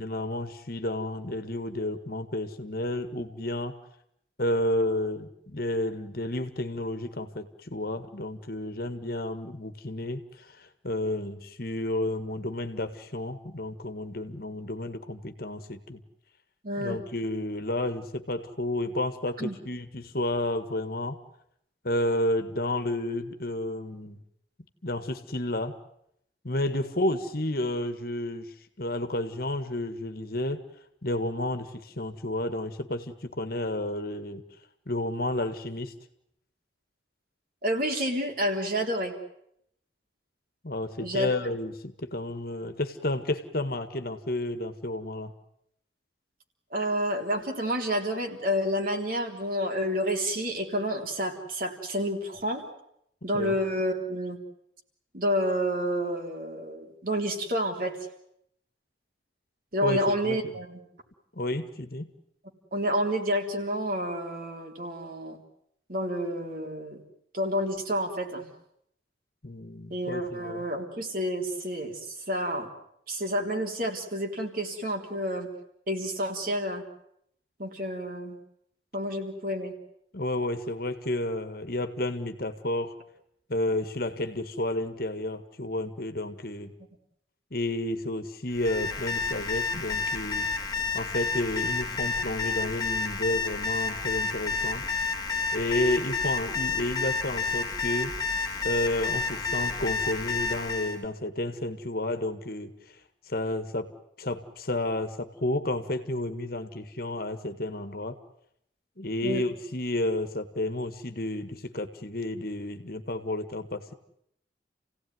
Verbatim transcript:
Généralement, je suis dans des livres de développement personnel ou bien euh, des, des livres technologiques, en fait, tu vois. Donc, euh, j'aime bien me bouquiner euh, sur mon domaine d'action, donc mon, do- mon domaine de compétences et tout. Donc Hmm. euh, là, je sais pas trop, je pense pas que tu, tu sois vraiment euh, dans le euh, dans ce style-là. Mais des fois aussi, euh, je, je- à l'occasion, je, je lisais des romans de fiction, tu vois. Donc je sais pas si tu connais euh, le, le roman L'Alchimiste. Euh, oui, je l'ai lu. Ah, moi, j'ai adoré. Euh, c'était J'ai adoré. euh, c'était quand même. euh, qu'est-ce qui t'a qu'est-ce qui t'a marqué dans ce dans ce roman-là? Euh, mais en fait, moi, j'ai adoré euh, la manière dont euh, le récit et comment ça, ça, ça nous prend dans Ouais. le dans, dans l'histoire, en fait. On Oui, est c'est vrai. emmené, Oui, tu dis. on est emmené directement euh, dans dans le dans, dans l'histoire, en fait. Hmm, Et ouais, c'est vrai. euh, en plus, c'est c'est ça, c'est ça mène aussi à se poser plein de questions un peu euh, existentielles. Donc, euh, enfin, moi, j'ai beaucoup aimé. Ouais, ouais, c'est vrai que, euh, il y a plein de métaphores euh, sur la quête de soi à l'intérieur, tu vois un peu. Donc, euh, et c'est aussi euh, plein de sagesse. Donc, euh, en fait, euh, ils nous font plonger dans un univers vraiment très intéressant. Et ils font, il- et il a fait en sorte que euh, on se sente concerné dans les, dans certaines scènes, tu vois. Donc, euh, ça, ça, ça, ça, ça provoque en fait une remise en question à un certain endroit. Et Mm. aussi, euh, ça permet aussi de, de se captiver et de, de ne pas voir le temps passer.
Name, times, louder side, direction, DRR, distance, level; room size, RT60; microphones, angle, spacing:
voice 1, 0.0-3.8 4.4-16.0 16.8-21.2 21.8-24.2 24.8-25.8 26.4-30.6 31.0-34.4 34.9-35.9 40.6-45.3 53.3-53.6 59.8-60.5 61.4-62.1 69.4-70.6 80.1-82.9 83.5-86.7 87.5-90.5 90.9-94.8 95.5-98.1 98.6-102.7 103.3-103.9 104.2-108.2 109.0-114.0, left 1 dB, 50° left, 9 dB, 1.7 m, -31 dB
voice 2, 16.6-17.0 19.4-19.6 37.6-39.1 41.0-41.4 46.7-52.6 53.2-54.4 55.1-58.0 59.7-60.8 62.7-65.4 65.9-67.0 67.3-68.5 69.9-72.7 73.1-75.5 75.9-76.8 77.6-78.4 78.9-79.7 109.2-109.4, equal, 50° right, 2 dB, 3.5 m, -29 dB
Alarm, 88.5-101.0, left 4 dB, 20° left, 2.0 m, -30 dB
29.0 x 17.0 x 9.5 m, 0.75 s
head